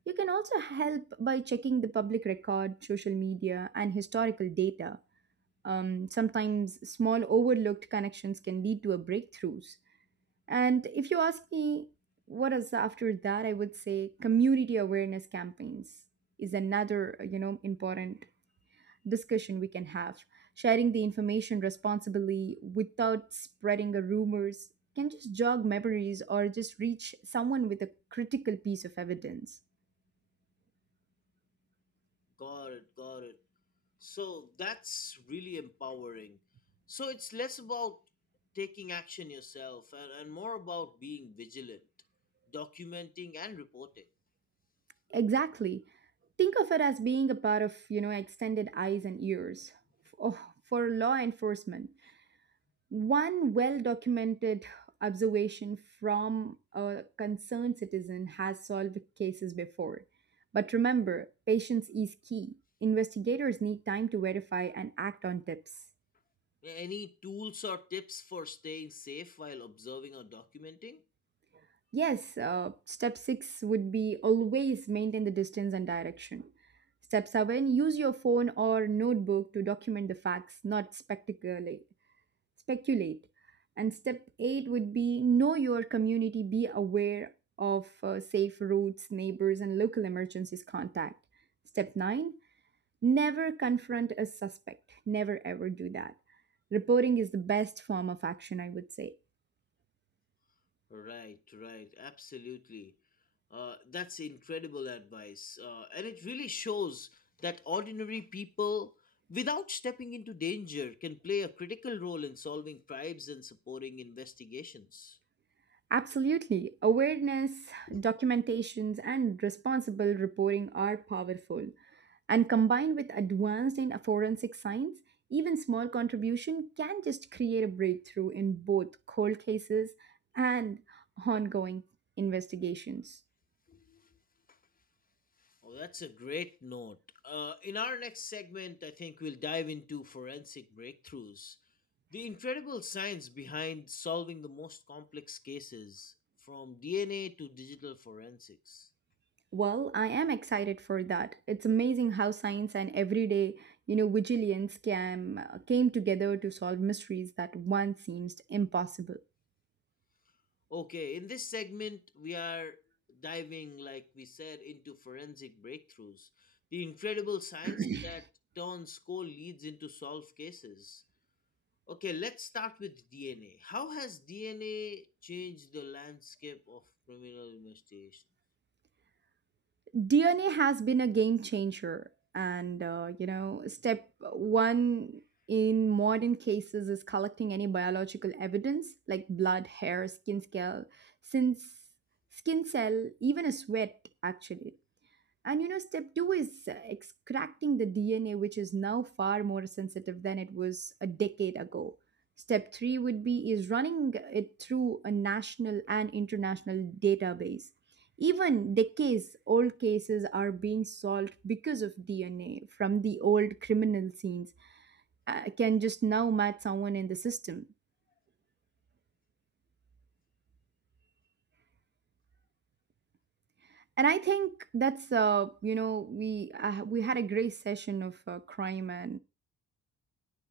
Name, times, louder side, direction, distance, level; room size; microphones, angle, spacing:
voice 1, 0.1-5.0 5.6-9.8 10.5-11.9 12.3-15.9 16.4-18.2 19.0-20.2 20.6-24.6 25.0-29.6 45.1-45.8 46.4-49.7 50.2-51.9 52.9-60.0 60.5-62.5 62.8-65.6 71.9-76.5 77.1-81.8 82.7-83.2 83.8-87.3 87.6-91.1 91.8-92.4 93.0-96.1 96.7-99.1 115.9-121.7 122.3-125.0 125.3-129.9 130.3-131.8 132.2-133.2 149.5-159.2 167.6-168.2 179.9-182.0 182.3-185.2 185.5-191.7 192.5-193.9 194.2-194.7 195.4-197.0 197.3-201.9 202.5-207.6 208.2-214.5 215.3-217.6 224.0-229.2, right 6 dB, 35° right, 0.7 m, -31 dB
voice 2, 32.4-33.4 34.0-36.4 36.9-38.0 38.5-41.8 42.5-44.0 66.6-71.0 100.9-102.9 103.5-108.9 109.3-115.2 117.9-118.0 133.7-134.0 135.6-137.0 137.2-141.6 142.1-146.1 146.4-148.9 160.7-162.8 163.1-168.2 168.5-171.0 171.9-176.8 177.1-178.2, left 5 dB, 30° left, 1.2 m, -40 dB
11.0 x 6.8 x 5.7 m
cardioid pair, 90°, 30 cm